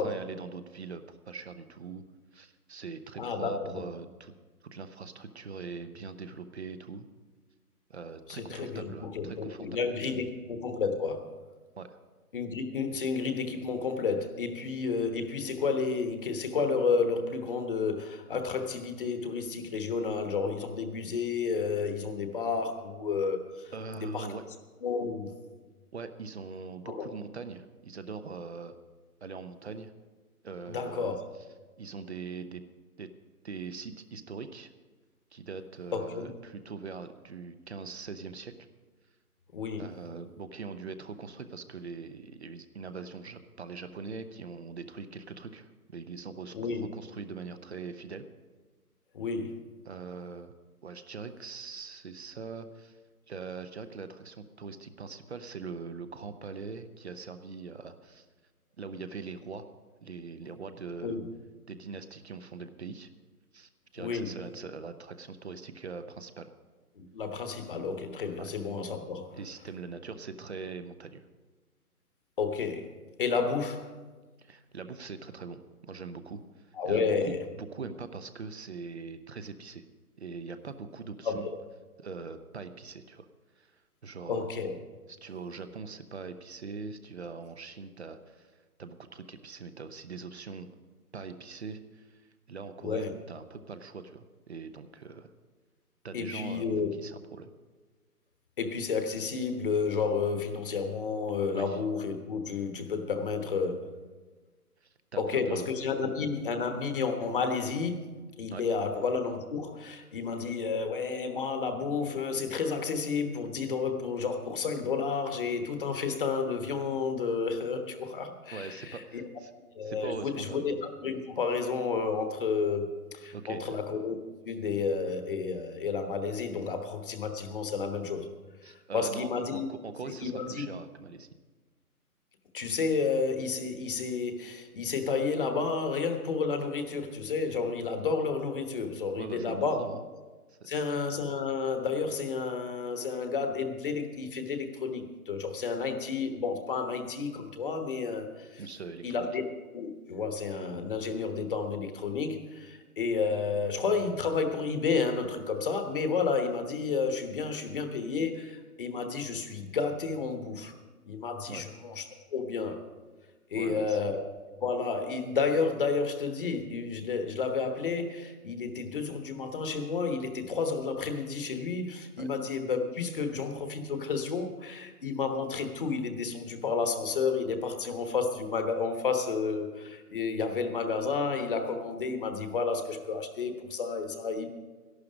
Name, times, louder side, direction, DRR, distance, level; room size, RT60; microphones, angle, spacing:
voice 1, 0.0-2.0 2.3-4.3 4.6-7.1 7.9-9.8 11.8-12.0 23.7-24.4 25.9-28.7 29.2-29.9 30.4-31.2 31.8-32.6 33.0-33.1 33.4-34.7 35.3-38.5 39.8-48.2 49.8-50.5 50.8-53.0 53.3-58.3 58.8-59.7 60.0-61.2 61.7-63.1 63.5-66.5 68.4-68.5 69.3-71.3 74.4-79.8 80.2-81.5 82.0-83.3 83.6-83.8 84.0-84.5 85.1-88.5 88.8-90.7 91.1-92.2 92.5-95.3 96.0-96.7 97.0-97.5 101.5-101.8 104.8-105.7 108.5-108.6 118.5-119.5 119.8-120.6 123.3-123.8 128.6-131.3 139.2-140.0 140.5-140.7 148.6-149.3 161.5-161.6 163.5-164.0 172.2-172.3, right 5 dB, 45° right, 10 dB, 0.8 m, -42 dB
voice 2, 3.2-3.8 8.3-11.3 12.3-23.7 24.0-24.3 24.8-25.3 26.8-27.1 30.7-31.2 35.9-36.3 39.5-39.9 46.5-46.8 49.1-49.6 61.0-61.3 64.0-64.4 67.0-69.4 72.4-72.9 73.2-73.9 76.8-77.4 81.2-81.6 84.3-84.8 92.8-93.1 96.1-97.0 98.6-103.9 105.2-108.0 108.4-119.3 119.7-124.2 124.4-128.3 128.6-129.7 130.1-130.6 132.5-140.0 140.6-148.6 149.0-149.5 149.7-160.7 161.0-162.8 163.5-164.3 164.6-184.5, left 5 dB, 35° left, 7 dB, 1.2 m, -31 dB
13.5 x 11.5 x 5.0 m, 1.3 s
figure-of-eight pair, 140°, 46 cm